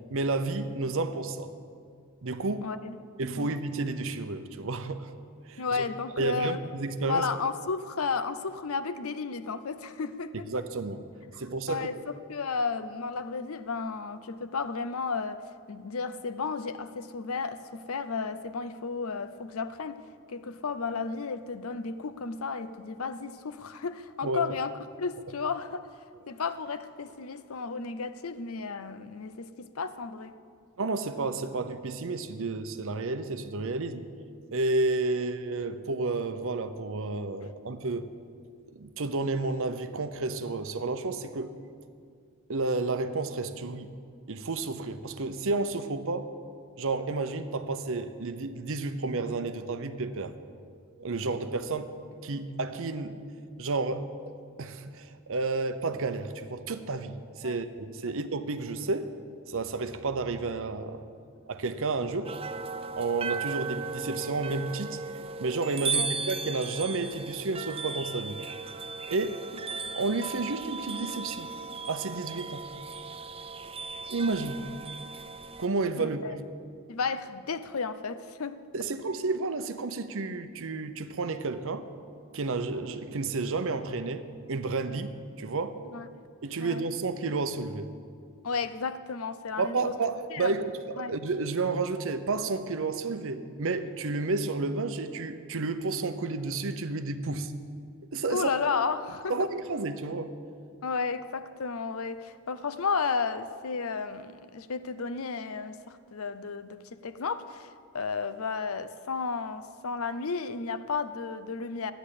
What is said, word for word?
Mais la vie nous impose ça. Du coup, Ouais. il faut éviter les déchirures, tu vois. Ouais, donc Il y a euh, vraiment des expériences. voilà, on souffre, euh, on souffre, mais avec des limites en fait. Exactement. C'est pour ça que Ouais, sauf que euh, dans la vraie vie, ben, tu peux pas vraiment euh, dire c'est bon, j'ai assez souffert, souffert, euh, c'est bon, il faut, euh, faut que j'apprenne. Quelquefois, ben, la vie, elle te donne des coups comme ça et te dit vas-y, souffre encore et ouais, encore plus, tu vois. C'est pas pour être pessimiste ou, ou négatif, mais, euh, mais c'est ce qui se passe en vrai. non, non, c'est pas, c'est pas du pessimisme, c'est de- c'est la réalité, c'est du réalisme. Et pour, euh, voilà, pour euh, un peu te donner mon avis concret sur, sur la chose, c'est que la, la réponse reste oui. Il faut souffrir. Parce que si on ne souffre pas, genre, imagine, tu as passé les dix- dix-huit premières années de ta vie pépère. Le genre de personne qui, à qui, genre, euh, pas de galère, tu vois, toute ta vie. Ouais. C'est, c'est utopique, je sais. Ça, ça risque pas d'arriver à, à quelqu'un un jour. On a toujours des déceptions, même petites. Mais genre, imagine quelqu'un qui n'a jamais été déçu une seule fois dans sa vie. Et on lui fait juste une petite déception à ses dix-huit ans. Imagine comment il va le vivre. Il va être détruit en fait. C'est comme si, voilà, c'est comme si tu, tu, tu prenais quelqu'un qui n'a, qui ne s'est jamais entraîné, une brindille, tu vois, Ouais. et tu lui donnes Ouais. cent kilos à soulever. Ouais, exactement, c'est la Bah, même pas- chose que tu pas- fais, bah, hein. écoute, Ouais. je, je vais en rajouter, pas cent kilos à soulever, mais tu le mets sur le bench et tu, tu lui poses son collier dessus et tu lui dépousses. Ça, Ouh ça, là là! ça va l'écraser, tu vois. Ouais, exactement, ouais. Donc, franchement, euh, c'est, euh, je vais te donner une sorte de, de, de petit exemple. Euh, bah, sans, sans la nuit, il n'y a pas de, de lumière.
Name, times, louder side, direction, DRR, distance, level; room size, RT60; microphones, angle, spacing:
voice 1, 0.1-1.5 2.2-2.7 3.2-5.1 5.5-5.9 6.2-7.3 10.5-11.0 11.4-11.9 24.2-24.5 30.8-34.1 34.5-38.1 38.7-41.5 42.5-43.9 44.3-46.3 46.8-50.3 51.0-51.9 52.2-53.2 53.6-54.3 54.6-59.1 59.5-61.0 61.5-62.3 63.0-65.0 65.4-68.4 69.1-69.4 69.9-71.5 71.9-72.7 74.1-74.7 75.6-76.2 78.7-81.9 82.3-85.8 86.4-87.9 89.6-97.5 98.1-98.5 99.3-100.3, right 3 dB, 65° right, 10 dB, 0.8 m, -31 dB
voice 2, 2.6-3.0 3.2-3.5 5.6-6.6 7.0-10.5 11.3-11.4 11.7-20.0 20.3-24.7 25.0-30.4 57.4-57.6 58.1-58.2 65.8-66.1 76.0-76.4 76.9-78.6 85.9-86.3 86.6-86.8 88.4-90.0 90.3-90.5 91.0-91.1 98.3-99.3 100.8-111.9, left 5 dB, 75° left, 12 dB, 0.7 m, -33 dB
sound 1, 62.2-75.7, right 4 dB, 25° right, 0.5 m, -36 dB
13.0 x 10.0 x 8.4 m, 2.3 s
head